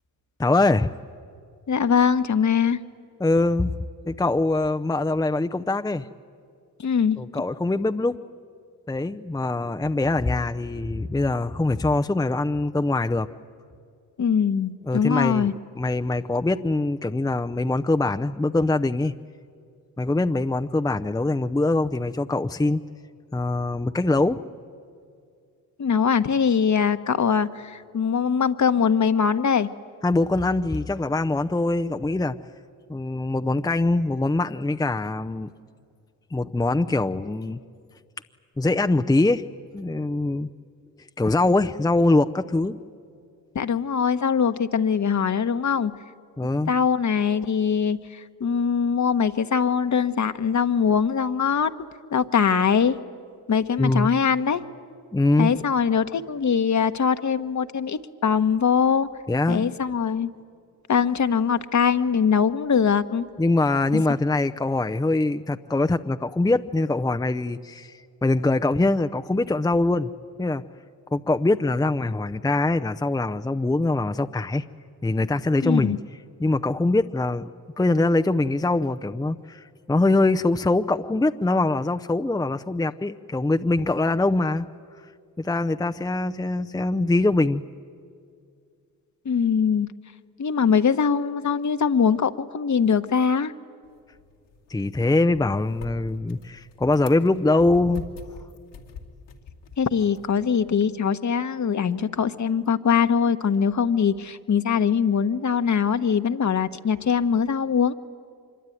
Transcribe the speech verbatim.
Thảo ơi, Dạ vâng, chào Nga. ừ, cái cậu ờ, mợ dạo này bà đi công tác ấy, Ừ, cậu cậu ấy không biết bếp núc đấy, mà em bé ở nhà thì bây giờ không thể cho suốt ngày nó ăn cơm ngoài được. ừ, Ừ, thế đúng mày rồi. mày mày có biết kiểu như là mấy món cơ bản á, bữa cơm gia đình ấy, mày có biết mấy món cơ bản để nấu thành một bữa không? Thì mày cho cậu xin ờ, một cách nấu. Nấu à? Thế thì à, cậu à, mâm mâm cơm muốn mấy món đây? Hai bố con ăn thì chắc là ba món thôi. Cậu nghĩ là ừ, một món canh, một món mặn với cả một món kiểu dễ ăn một tí ấy. Ừm, kiểu rau ấy, rau luộc các thứ. Dạ đúng rồi, rau luộc thì cần gì phải hỏi nữa đúng không? Ừ. Rau này thì ừm, mua mấy cái rau đơn giản, rau muống, rau ngót, rau cải, mấy cái Ừ. mà cháu hay ăn đấy. Ừ. Đấy, xong rồi nếu thích thì à, cho thêm, mua thêm ít thịt bằm vô. Thế á. Đấy, xong rồi, vâng, cho nó ngọt canh thì nấu cũng được. Nhưng mà nhưng mà thế này cậu hỏi hơi thật, cậu nói thật là cậu không biết nên cậu hỏi mày thì mày đừng cười cậu nhé, cậu không biết chọn rau luôn. Thế là cậu, cậu biết là ra ngoài hỏi người ta ấy là rau nào là rau muống, rau nào là rau cải ấy, thì người ta sẽ lấy cho mình. Ừ. Nhưng mà cậu không biết là cơ người ta lấy cho mình cái rau mà kiểu nó nó hơi hơi xấu xấu, cậu không biết nó nào là rau xấu, rau nào là rau đẹp ấy, kiểu người mình cậu là đàn ông mà người ta người ta sẽ sẽ sẽ dí cho mình. Ừm, Nhưng mà mấy cái rau rau như rau muống cậu cũng không nhìn được ra á. Thì thế mới bảo là có bao giờ bếp lúc đâu. Thế thì có gì tí cháu sẽ gửi ảnh cho cậu xem qua qua thôi. Còn nếu không thì mình ra đấy mình muốn rau nào á thì vẫn bảo là chị nhặt cho em mớ rau muống.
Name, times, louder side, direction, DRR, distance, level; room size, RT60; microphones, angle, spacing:
voice 1, 0.4-0.9 3.2-3.7 4.1-6.1 7.2-8.2 8.9-13.3 14.9-19.1 20.0-22.8 23.3-24.4 30.0-32.4 32.9-35.5 36.3-37.6 38.6-39.4 39.7-40.5 41.2-42.8 46.4-46.7 53.8-54.1 55.1-55.5 59.3-59.7 63.4-70.1 70.4-70.6 71.1-74.7 75.0-76.0 76.4-77.5 77.8-84.7 85.4-87.6 94.7-98.0, left 2 dB, 10° left, 9 dB, 0.6 m, -23 dB
voice 2, 1.7-2.8 6.8-7.2 14.2-15.5 25.8-29.7 43.5-45.9 46.7-51.7 52.1-53.0 53.5-54.6 55.4-59.1 59.5-60.3 60.9-63.3 63.9-64.0 75.6-76.0 89.2-89.9 90.4-93.5 99.8-107.9, left 6 dB, 45° left, 10 dB, 1.2 m, -22 dB
sound 1, 93.8-100.8, left 5 dB, 80° left, 2.4 m, -45 dB
25.0 x 22.5 x 9.3 m, 2.2 s
supercardioid pair, 60°, 41 cm